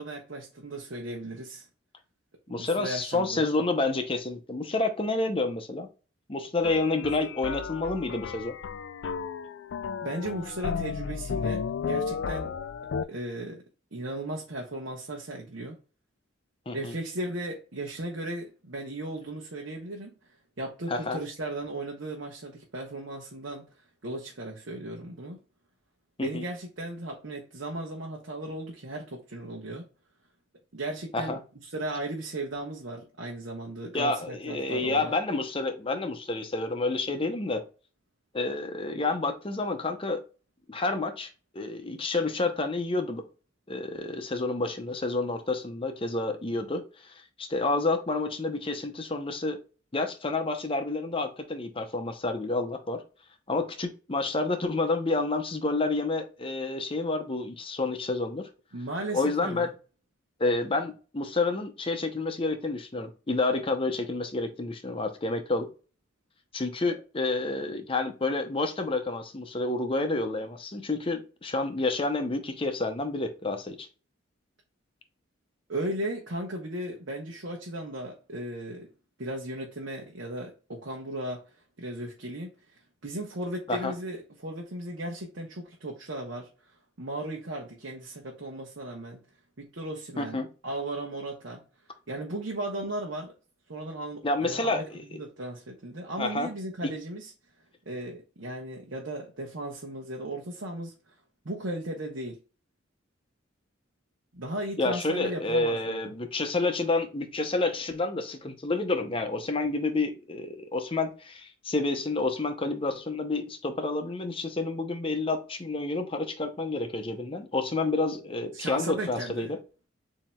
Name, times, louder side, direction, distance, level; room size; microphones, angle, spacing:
voice 1, 0.0-1.7 2.5-3.5 7.0-7.3 10.0-12.5 13.1-13.6 13.9-15.8 16.7-20.1 20.6-23.7 24.0-25.4 26.2-29.9 30.7-35.1 58.7-59.7 66.9-67.0 75.7-78.9 79.2-81.4 81.8-82.5 83.0-86.5 87.0-89.2 89.6-91.6 92.1-93.3 93.7-94.8 95.1-97.3 97.9-100.9 101.4-102.4 104.3-106.0 118.5-119.5, right 1 dB, 65° right, 1.0 m, -36 dB
voice 2, 2.5-5.9 6.3-8.6 16.7-16.9 20.9-21.2 26.2-26.4 31.1-31.4 33.9-37.6 38.3-40.2 40.7-43.2 43.7-46.8 47.1-49.6 49.9-53.0 53.5-58.5 59.1-59.7 60.4-65.7 66.5-73.9 83.7-83.9 90.2-90.5 94.2-95.2 96.2-96.5 96.8-96.9 104.8-119.6, left 3 dB, 25° left, 0.7 m, -29 dB
sound 1, 6.6-13.0, left 6 dB, 65° left, 0.3 m, -33 dB
7.2 x 2.8 x 2.2 m
head